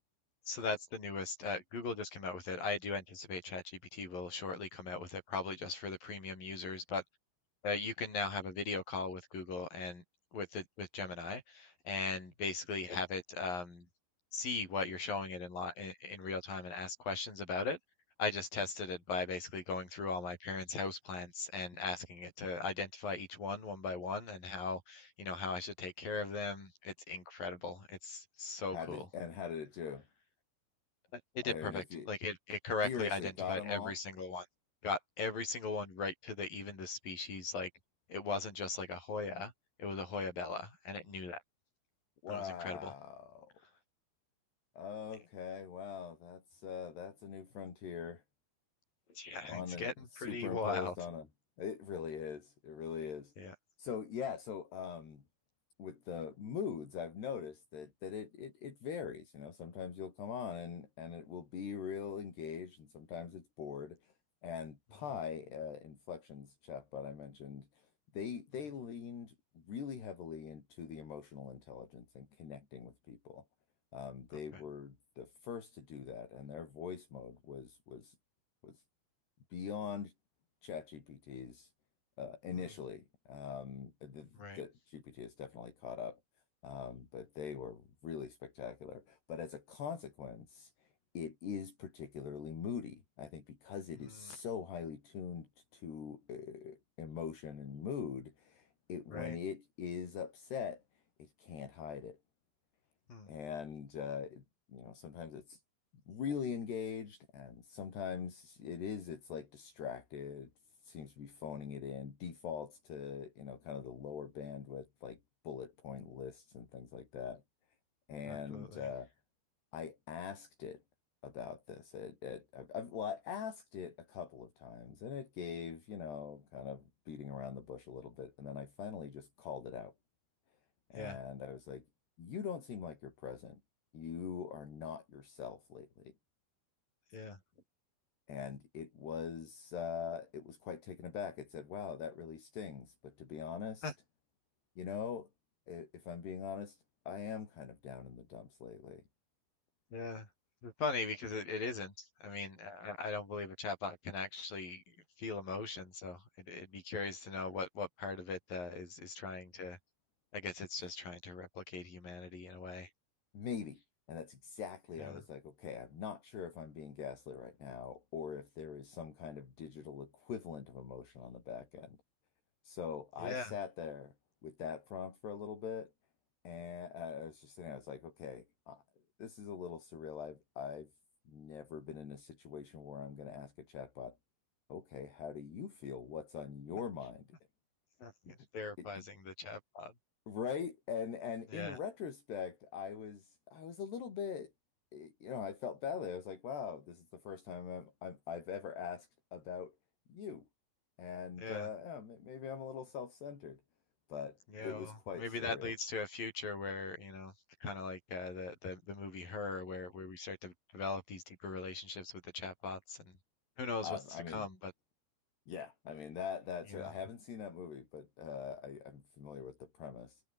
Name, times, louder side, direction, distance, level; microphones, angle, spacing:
voice 1, 0.5-7.0 7.6-10.0 10.3-13.9 14.3-17.8 18.2-29.0 31.4-34.4 34.8-37.7 38.1-39.5 39.8-41.4 42.3-42.9 49.2-50.9 53.4-53.5 84.4-84.6 99.1-99.4 103.1-103.3 118.3-118.7 130.9-131.2 137.1-137.4 143.8-143.9 149.9-150.3 150.6-151.9 152.2-154.8 155.2-156.2 156.5-159.8 160.3-162.9 165.0-165.1 173.2-173.5 188.0-189.9 191.5-191.8 201.4-201.7 204.5-204.9 205.2-207.3 207.6-213.0 213.6-214.0 214.3-214.7 216.8-216.9, left 4 dB, 50° left, 9.7 m, -39 dB
voice 2, 28.7-30.0 31.4-32.1 32.8-33.9 42.2-43.5 44.8-48.2 49.4-51.3 51.6-53.3 53.8-55.2 55.8-64.1 64.4-73.4 73.9-78.2 78.6-78.8 79.5-80.1 80.6-81.7 82.2-86.2 86.6-90.9 91.1-100.8 101.2-102.2 103.3-104.4 104.7-105.6 106.1-110.5 110.8-115.2 115.4-117.4 118.1-119.1 119.7-120.8 121.2-129.9 130.9-131.9 132.2-133.6 133.9-136.1 138.3-143.9 144.8-145.3 145.7-149.0 163.3-163.8 164.1-172.0 172.6-174.1 174.4-175.9 176.4-178.8 179.2-180.9 181.3-184.2 184.7-187.4 188.8-189.1 190.3-194.5 194.9-199.7 200.1-200.5 201.0-203.6 204.1-204.4 204.6-205.7 213.8-214.5 215.5-220.2, left 7 dB, 65° left, 6.1 m, -43 dB
omnidirectional pair, 5.2 m